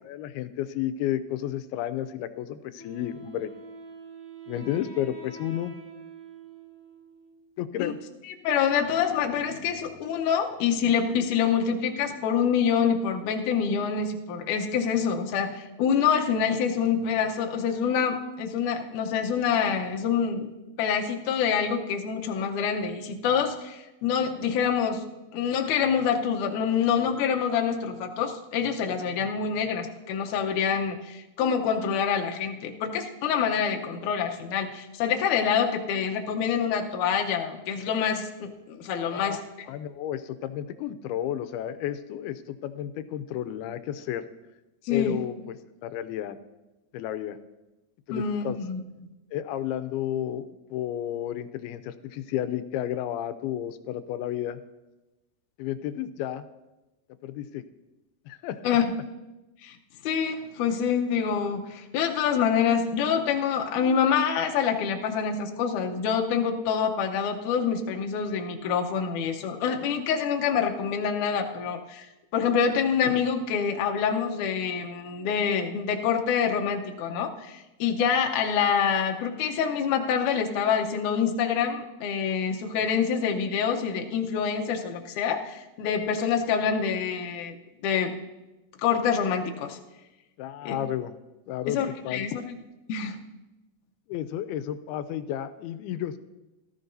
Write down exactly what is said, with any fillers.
a la gente así, que cosas extrañas y la cosa, pues sí, hombre, ¿me entiendes? Pero pues uno, yo creo. Mm, sí, pero de todas maneras, pero es que es uno, y si, le, y si lo multiplicas por un millón y por veinte millones, y por, es que es eso, o sea, uno al final sí es un pedazo, o sea, es una, es una, no sé, es una, es un pedacito de algo que es mucho más grande, y si todos no dijéramos, no queremos dar tus, da- no, no, no queremos dar nuestros datos, ellos se las verían muy negras, porque no sabrían cómo controlar a la gente, porque es una manera de control al final. O sea, deja de lado que te recomienden una toalla, que es lo más, mm, o sea, lo Ah, más, ah, no, es totalmente control, o sea, esto es totalmente control, nada que hacer, sí. pero pues es la realidad de la vida. Entonces estás Mm, eh, hablando por inteligencia artificial y queda grabada tu voz para toda la vida. ¿Sí me entiendes? Ya, ya perdiste. ah, sí, pues sí, digo, yo de todas maneras, yo tengo, a mi mamá es a la que le pasan esas cosas, yo tengo todo apagado, todos mis permisos de micrófono y eso, o sea, y casi nunca me recomiendan nada, pero, por ejemplo, yo tengo un amigo que hablamos de, mm, de, de corte romántico, ¿no? Y ya a la, creo que esa misma tarde le estaba diciendo Instagram, eh, sugerencias de videos y de influencers o lo que sea, de personas que hablan de, de cortes románticos. Eh, Claro, es claro, horrible, total. es horrible. Eso, eso pasa y ya, y, y nos,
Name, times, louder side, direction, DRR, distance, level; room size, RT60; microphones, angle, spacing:
voice 1, 0.0-3.5 4.5-5.8 7.6-8.0 10.8-10.9 39.1-44.3 44.9-45.6 45.8-46.4 46.9-47.4 48.1-48.6 49.3-54.6 55.6-56.5 57.2-57.6 58.3-58.8 90.4-91.1 91.5-91.8 92.0-92.4 94.1-96.2, left 11 dB, 85° left, 11 dB, 2.5 m, -32 dB
Wind instrument woodwind instrument, 2.8-7.6, right 4 dB, 20° right, 1.8 m, -46 dB
voice 2, 8.4-25.1 25.3-39.4 44.9-45.2 48.1-48.8 58.6-58.9 59.6-59.8 60.0-72.1 72.3-87.6 87.8-88.2 88.8-89.8 90.6-90.8 91.7-92.5 92.9-93.2, left 7 dB, 70° left, 2 dB, 2.0 m, -26 dB
18.0 x 13.5 x 2.7 m, 1.0 s
omnidirectional pair, 4.4 m